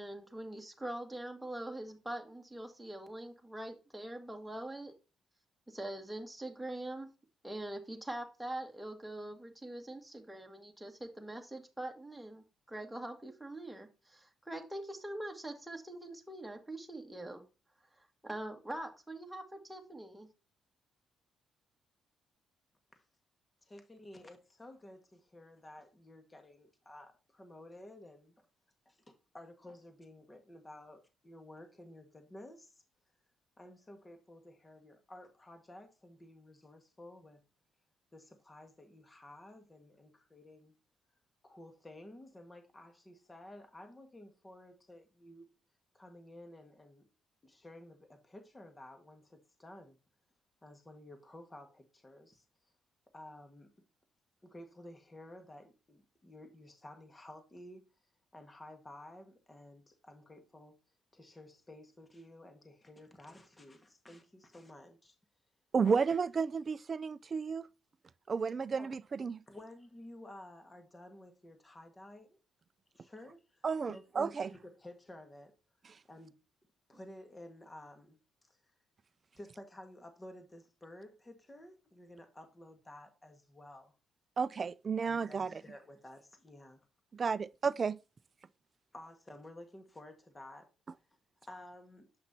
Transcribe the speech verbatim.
And when you scroll down below his buttons, you'll see a link right there below it. It says Instagram, and if you tap that, it'll go over to his Instagram, and you just hit the message button, and Greg will help you from there. Greg, thank you so much. That's so stinking sweet. I appreciate you. Uh, Rox, what do you have for Tiffany? Tiffany, it's so good to hear that you're getting uh, promoted and articles are being written about your work and your goodness. I'm so grateful to hear of your art projects and being resourceful with the supplies that you have and, and creating cool things. And like Ashley said, I'm looking forward to you coming in and, and sharing the, a picture of that once it's done as one of your profile pictures. Um, I'm grateful to hear that you're you're sounding healthy and high vibe, and I'm grateful to share space with you and to hear your gratitudes. Thank you so much. What am I going to be sending to you? Or what am I going to be putting? When you uh, are done with your tie-dye shirt, oh, okay, take a picture of it and put it in. Um, Just like how you uploaded this bird picture, you're going to upload that as well. Okay, now I got it. Share it with us. Yeah. Got it. Okay. Awesome. We're looking forward to that. Um,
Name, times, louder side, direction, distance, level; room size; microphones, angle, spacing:
voice 1, 0.0-4.9 5.7-7.1 7.4-17.4 18.0-20.3, right 1 dB, 5° right, 1.7 m, -43 dB
voice 2, 23.6-28.5 28.8-32.8 33.6-37.4 38.1-40.7 41.4-45.5 45.9-47.1 47.4-50.0 50.6-52.4 53.1-53.7 54.4-57.8 58.3-60.8 61.1-65.2 65.8-66.1 68.8-68.9 69.5-72.4 72.9-75.5 76.1-76.4 76.9-78.6 79.3-83.9 85.0-86.8 88.9-90.7 91.5-92.1, left 1 dB, 20° left, 1.6 m, -53 dB
voice 3, 65.7-67.7 68.3-69.4 73.6-74.5 84.4-85.5 87.1-88.0, right 5 dB, 40° right, 0.4 m, -32 dB
7.7 x 5.9 x 2.8 m
cardioid pair, 90°, 0 cm